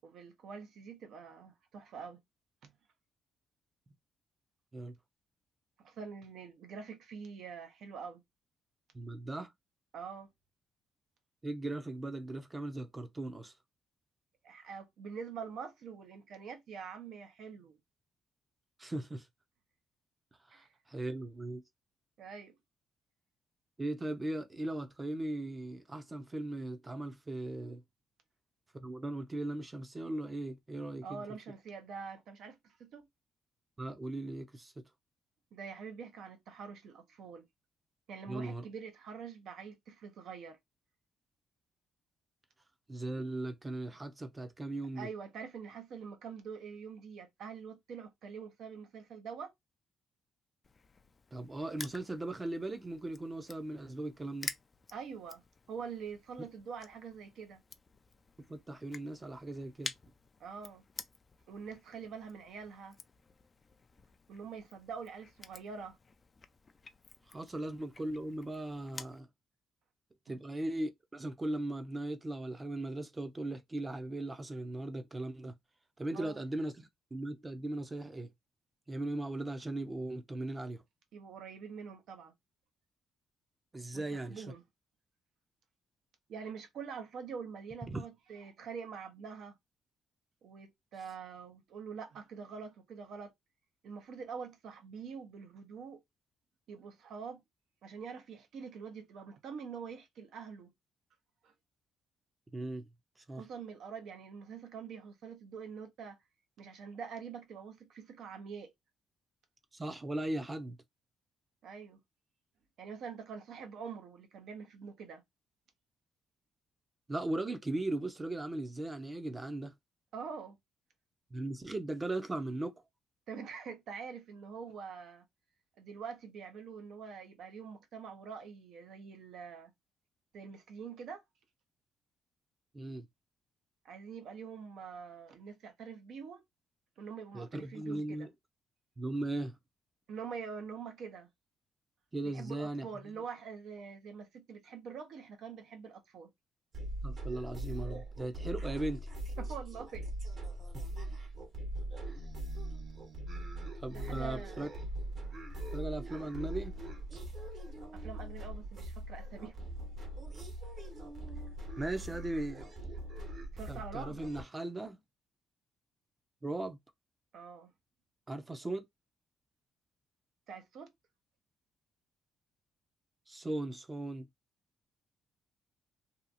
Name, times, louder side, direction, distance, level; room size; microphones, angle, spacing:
voice 1, 0.0-2.2 2.6-2.7 5.8-8.2 9.9-10.3 14.4-17.8 20.5-20.7 22.2-22.5 31.0-33.1 35.5-37.5 38.1-40.6 45.0-49.5 54.9-55.4 55.7-57.6 60.4-60.8 61.5-63.0 64.3-66.0 76.1-76.4 81.1-82.3 83.9-84.6 86.3-89.6 90.4-93.3 93.8-96.0 96.7-97.4 97.8-100.7 101.4-101.5 103.3-106.2 106.6-108.7 111.6-112.0 112.8-115.2 120.1-120.6 123.3-125.3 125.8-129.7 130.3-131.2 133.8-136.4 137.0-138.3 140.1-141.3 142.2-146.3 149.4-150.1 153.9-154.6 157.9-159.6 163.5-164.2 167.3-167.7 170.5-170.9, right 6 dB, 75° right, 0.7 m, -45 dB
voice 2, 8.9-9.5 11.4-13.5 18.8-19.3 20.5-21.6 23.8-27.8 28.7-31.2 33.8-34.7 38.3-38.6 42.9-45.1 51.3-54.5 58.4-59.9 67.3-69.3 70.3-75.5 76.0-78.3 78.9-80.8 83.7-84.4 87.9-88.0 102.5-102.8 103.3-103.4 109.7-110.8 117.1-119.7 121.3-122.8 132.7-133.1 137.3-138.3 139.0-139.6 142.1-143.2 147.0-149.1 152.0-152.2 153.8-154.7 155.7-156.8 161.8-162.7 163.7-165.0 166.4-166.8 168.3-168.8 173.3-174.3, right 2 dB, 25° right, 0.6 m, -38 dB
Crushing, 50.6-69.2, left 4 dB, 35° left, 0.3 m, -50 dB
sound 1, 146.7-164.4, right 1 dB, 55° right, 1.2 m, -41 dB
2.8 x 2.4 x 2.5 m
cardioid pair, 90°, 0 cm